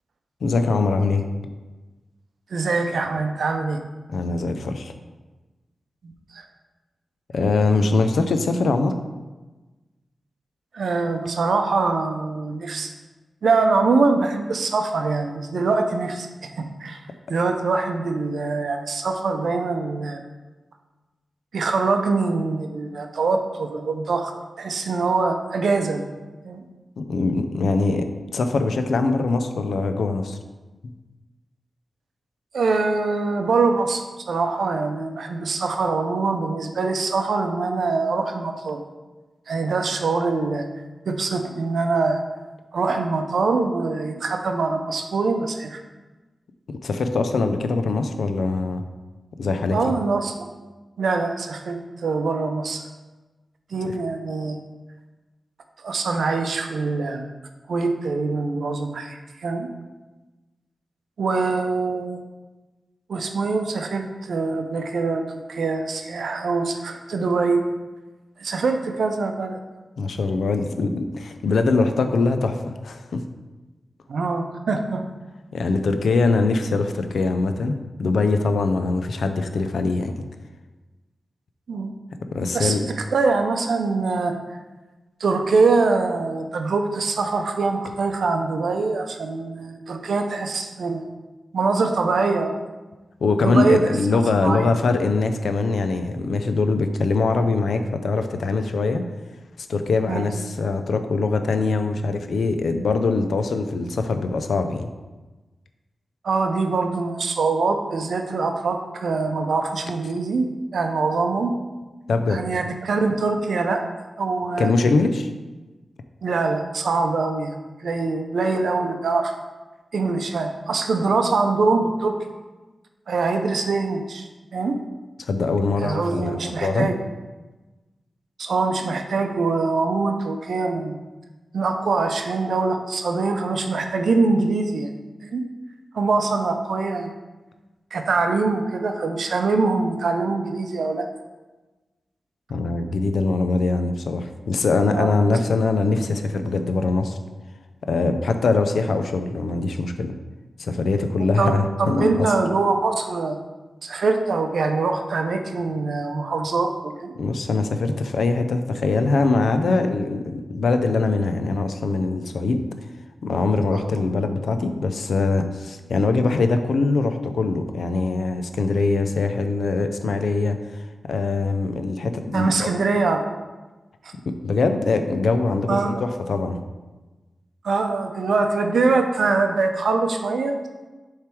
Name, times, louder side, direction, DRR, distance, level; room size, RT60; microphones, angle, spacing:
voice 1, 0.4-1.2 4.1-4.9 7.3-8.9 27.0-28.1 28.3-30.4 46.7-48.8 49.4-49.8 70.0-73.2 75.5-80.1 82.3-82.8 93.2-99.1 99.7-104.9 112.1-112.4 114.6-115.3 125.2-126.9 142.5-147.2 147.9-150.1 150.6-152.3 157.2-162.6 163.2-170.6 171.1-172.7 174.3-176.6, left 3 dB, 85° left, 7 dB, 0.5 m, -22 dB
voice 2, 2.5-3.8 6.0-6.4 10.7-12.9 13.4-17.0 17.3-20.2 21.5-26.0 26.4-26.6 32.5-38.8 39.5-40.7 41.1-42.2 42.7-45.8 49.7-50.5 51.0-52.8 53.7-54.6 55.8-57.3 57.7-59.7 61.2-62.2 63.1-67.6 68.4-69.6 74.1-75.0 81.7-81.9 82.5-84.4 85.2-91.1 91.5-92.5 93.4-94.0 94.4-94.7 100.1-100.3 106.2-111.5 112.3-113.8 114.2-114.7 116.2-117.5 117.8-119.3 119.9-122.2 123.1-124.8 125.8-127.0 128.4-130.9 131.5-134.9 135.2-135.4 135.9-137.1 137.9-141.1 144.9-145.1 151.4-153.4 153.8-157.1 163.7-163.8 172.3-173.2 174.0-174.1 175.7-175.9 177.6-180.7, right 3 dB, 85° right, 5 dB, 0.6 m, -23 dB
6.8 x 3.2 x 4.5 m, 1.2 s
cardioid pair, 60°, 0 cm